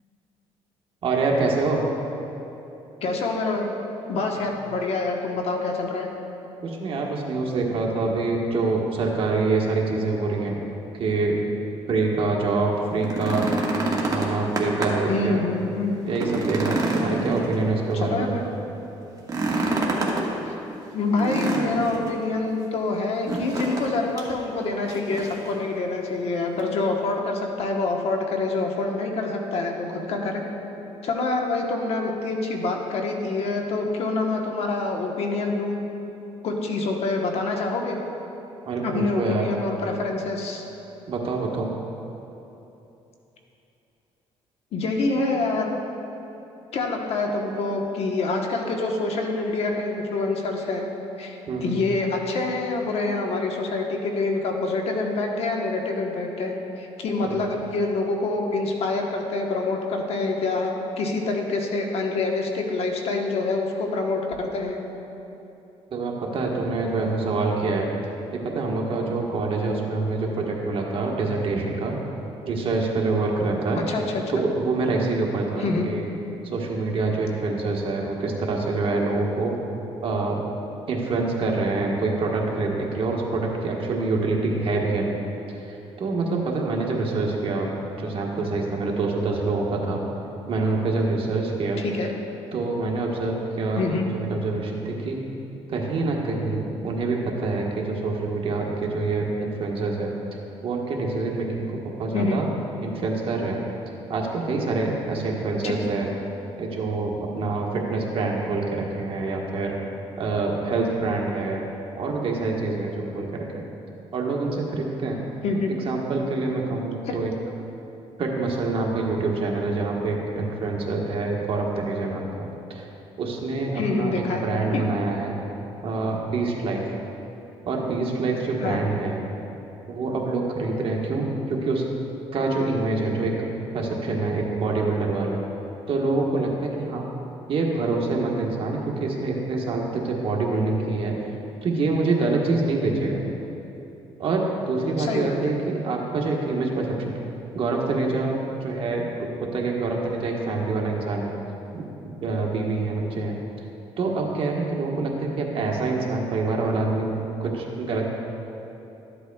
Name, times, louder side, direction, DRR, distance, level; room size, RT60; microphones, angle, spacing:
voice 1, 1.0-1.8 6.6-10.6 10.9-11.4 11.9-13.4 14.0-15.4 16.1-18.4 38.7-39.5 41.1-41.7 51.5-51.7 57.2-57.4 65.9-67.9 68.3-72.0 72.5-73.8 74.3-76.0 76.5-79.6 80.0-80.4 80.9-85.2 85.5-90.0 90.5-91.8 92.5-93.9 94.1-95.2 95.7-100.1 100.6-102.5 102.8-103.6 104.1-106.1 106.6-109.8 110.2-111.7 112.0-113.6 114.1-115.2 115.7-117.3 118.2-122.9 123.2-125.4 125.8-126.8 127.6-129.2 129.9-131.8 132.3-133.5 133.7-135.4 135.9-137.0 137.5-141.1 141.6-143.2 144.2-147.1 147.5-151.3 151.7-153.4 154.0-158.1, right 3 dB, 50° right, -1 dB, 1.3 m, -26 dB
voice 2, 3.0-3.7 4.1-6.1 15.1-15.9 17.9-18.4 20.5-20.6 20.9-30.4 31.0-35.8 36.4-38.0 38.8-40.7 44.7-45.7 46.7-50.9 51.2-64.8 73.9-74.2 75.6-75.9 91.8-92.1 93.8-94.1 102.1-102.4 105.6-105.8 115.4-115.7 117.1-117.2 123.7-124.4 124.7-124.8 128.6-128.8 145.0-145.4, left 3 dB, 65° left, 1 dB, 1.1 m, -26 dB
sound 1, 12.9-15.1 15.6-15.7 16.1-18.0 19.2-20.3 21.2-22.1 23.2-23.9 24.2-24.3 24.9-25.5 26.6-26.7, right 2 dB, 30° right, 1.4 m, -27 dB
13.0 x 7.9 x 2.3 m, 3.0 s
cardioid pair, 95°, 12 cm